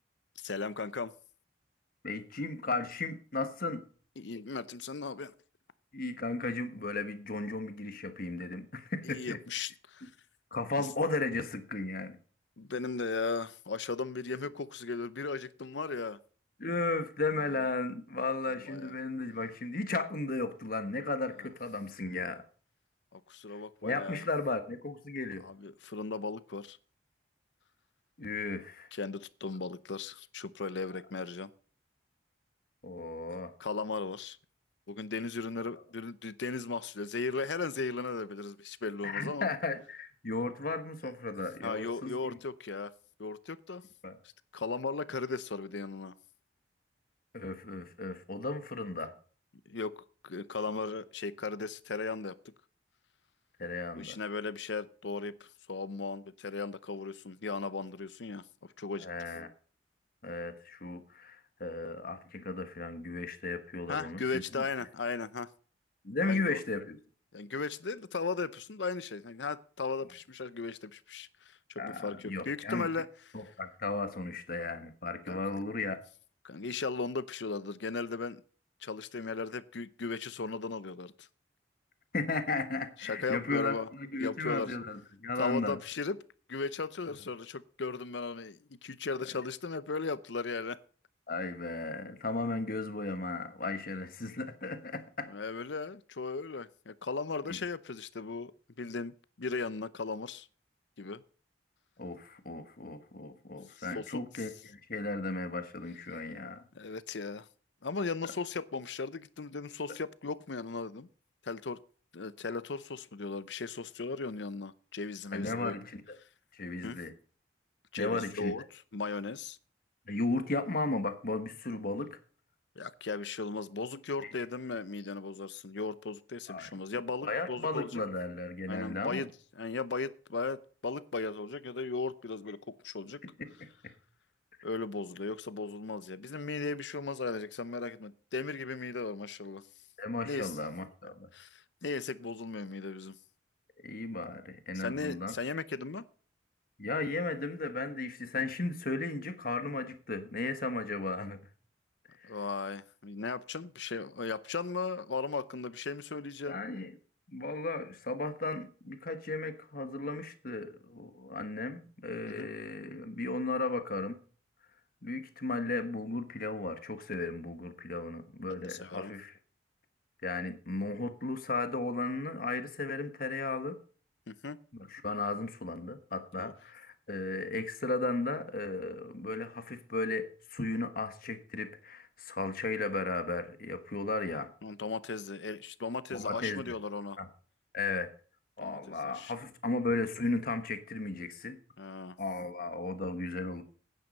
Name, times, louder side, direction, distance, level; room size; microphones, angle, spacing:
voice 1, 0.4-1.1 4.2-5.3 9.0-10.1 10.8-10.9 12.6-16.2 18.6-18.9 23.1-24.2 25.4-26.8 28.9-31.5 33.6-34.4 34.9-39.5 41.6-42.9 43.2-43.8 44.5-46.1 49.7-50.0 50.2-52.3 54.0-58.4 58.8-59.1 63.9-65.5 66.2-66.6 67.3-73.1 75.3-75.4 76.4-78.4 78.8-81.3 83.0-83.9 84.2-84.7 85.4-86.2 86.5-90.8 95.3-98.5 98.8-100.5 101.0-101.2 103.8-104.2 106.7-107.5 107.8-111.1 111.4-111.8 112.1-115.7 116.8-117.0 117.9-118.6 118.9-119.6 122.8-128.0 128.7-129.3 129.6-133.2 134.6-139.6 140.3-140.5 141.3-143.2 144.7-146.0 152.3-156.6 162.3-162.5 168.5-169.1 174.3-174.6 176.4-176.5 184.6-187.2 188.6-189.3 191.8-192.2, left 4 dB, 80° left, 0.7 m, -37 dB
voice 2, 2.0-3.8 5.9-9.6 10.5-12.2 16.6-22.4 23.5-25.4 28.2-28.9 32.8-33.5 39.0-42.4 44.0-44.1 47.3-49.1 53.6-54.2 59.0-59.5 60.2-64.6 66.0-67.0 71.8-72.9 73.3-76.0 82.1-85.8 91.3-95.3 97.5-97.6 102.0-106.6 115.3-116.2 116.5-117.1 118.0-118.5 120.1-122.2 126.5-126.7 127.3-129.3 133.4-133.9 140.0-141.3 143.8-145.3 146.8-151.4 152.2-152.4 156.5-156.9 157.3-164.2 165.0-169.4 170.2-173.8 174.9-184.5 186.1-186.7 187.2-187.3 187.7-188.1 188.6-191.6 192.2-193.6, left 3 dB, 55° left, 1.3 m, -35 dB
10.5 x 9.3 x 5.4 m
head